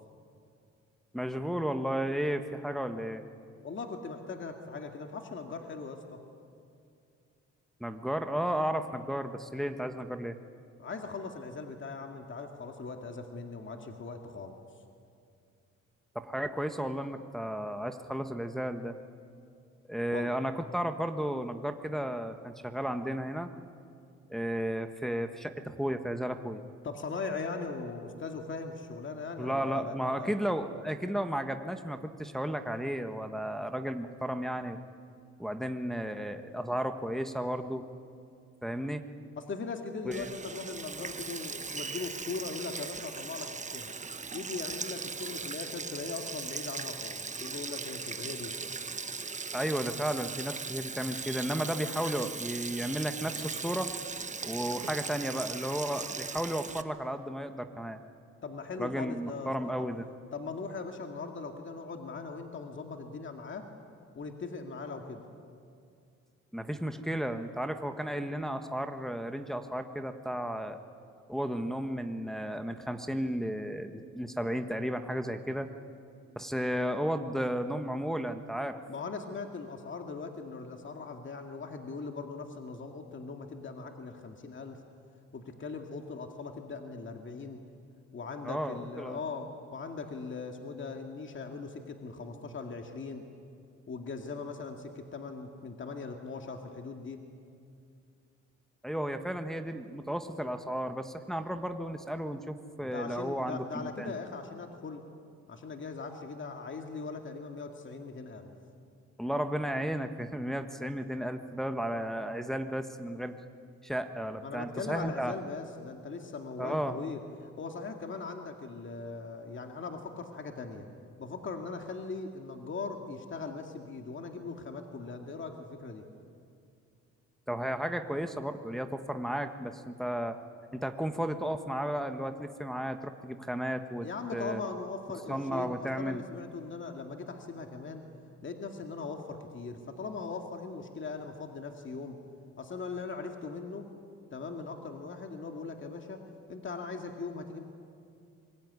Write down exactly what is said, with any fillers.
مشغول والله، ايه في حاجة ولا ايه؟ والله كنت محتاجك في حاجه كده، ما تعرفش نجار حلو يا اسطى؟ نجار، اه اعرف نجار، بس ليه انت عايز نجار ليه؟ عايز اخلص العزال بتاعي يا عم، انت عارف خلاص الوقت ازف مني وما عادش في وقت خالص. طب حاجة كويسة والله انك تا- عايز تخلص العزال ده. إيه، انا والله. كنت اعرف برضو نجار كده كان شغال عندنا هنا. إيه، في في شقة اخويا، في عزال اخويا. طب صنايعي يعني واستاذ وفاهم في الشغلانه يعني، لا ولا لا، ما اكيد ده؟ لو اكيد لو ما عجبناش ما كنتش هقول لك عليه، ولا راجل محترم يعني. وبعدين آه، اسعاره كويسة برضو. فاهمني؟ اصل في ناس كتير دلوقتي انت تروح للنجار تيجي توديله الصوره يقول لك يا باشا هطلع لك الشغل، يجي يعمل لك الشغل في الاخر تلاقيه اصلا بعيد عنها خالص، يجي يقول لك ايه كده هي دي الشغل. ايوه، ده فعلا في ناس كتير بتعمل كده، انما ده بيحاول ي- يعمل لك نفس الصورة. وحاجة تانية بقى اللي هو بيحاول يوفر لك على قد ما يقدر كمان. طب ما حلو راجل خالص ده يا محترم اسطى. قوي ده. طب ما نروح يا باشا النهارده لو كده نقعد معانا وانت ونظبط الدنيا معاه ونتفق معاه لو كده. مفيش مشكلة، انت عارف هو كان قايل لنا اسعار، رينج اسعار كده بتاع اوض النوم من من خمسين ل سبعين تقريبا، حاجة زي كده. بس اوض نوم عمولة، انت عارف. ما هو انا سمعت الاسعار دلوقتي ان الاسعار رايحه في ده، يعني الواحد بيقول لي برضه نفس النظام، اوضه النوم هتبدا معاك من ال خمسين ألف، وبتتكلم في اوضه الاطفال هتبدا من ال أربعين، وعندك اه ال طلع. اه وعندك ال اسمه ده النيش هيعملوا سكه من خمستاشر ل عشرين، والجزامه مثلا سكه تمن من تمانية ل اتناشر في الحدود دي. ايوه، هي فعلا هي دي متوسط الاسعار، بس احنا هنروح برضو نسأله ونشوف ده لو هو عشان عنده ده, ده على فيلم كده يا اخي، تاني. عشان ادخل عشان اجهز عفش كده عايز لي ولا تقريبا مية وتسعين ميتين الف. والله ربنا يعينك مية وتسعين ميتين الف دول على عزال بس من غير شقة ولا ما انا بتاع، انت بتكلم صحيح على العزال انت. بس، ده انت لسه موال اه. طويل. هو صحيح كمان عندك ال يعني انا بفكر في حاجه تانية، بفكر ان انا اخلي النجار يشتغل بس بايده وانا اجيب له الخامات كلها، انت ايه رايك في الفكره دي؟ طب هي حاجة كويسة برضه اللي هي توفر معاك، بس انت انت هتكون فاضي تقف معاه بقى، اللي هو تلف معاه تروح تجيب خامات يا وت... عم طالما هنوفر وتصنع قرشين، اصل انا اللي وتعمل. سمعته ان انا لما جيت احسبها كمان لقيت نفسي ان انا هوفر كتير، فطالما هوفر ايه المشكله، انا بفضي نفسي يوم. اصل انا اللي انا عرفته منه تمام من اكتر من واحد ان هو بيقول لك يا باشا انت انا عايزك يوم هتيجي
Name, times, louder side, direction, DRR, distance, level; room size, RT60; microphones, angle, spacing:
voice 1, 1.1-3.2 7.8-10.3 16.1-18.9 19.9-23.5 24.3-26.6 29.4-34.8 35.4-37.8 38.6-39.0 40.0-40.2 49.5-53.9 54.5-58.0 58.8-60.0 66.5-70.8 71.3-75.7 76.3-78.8 88.4-89.2 98.8-104.1 109.2-113.3 113.8-115.3 116.6-117.0 127.5-130.4 130.7-134.6 135.3-136.2, equal, ahead, 6 dB, 1.5 m, -33 dB
voice 2, 3.6-6.2 10.8-14.5 20.1-20.4 26.8-30.4 39.4-43.9 44.3-48.5 58.4-59.9 60.3-63.7 64.1-65.2 78.9-84.8 85.3-87.6 88.1-93.3 93.9-97.2 102.8-105.0 105.5-108.5 114.4-120.9 121.2-126.0 134.0-138.0 138.4-142.2 142.6-143.9 144.3-146.2 146.5-147.6, left 4 dB, 40° left, 4 dB, 2.3 m, -40 dB
Sink (filling or washing), 40.1-56.8, right 4 dB, 25° right, 1.2 m, -39 dB
24.5 x 22.5 x 9.8 m, 2.4 s
cardioid pair, 90°, 30 cm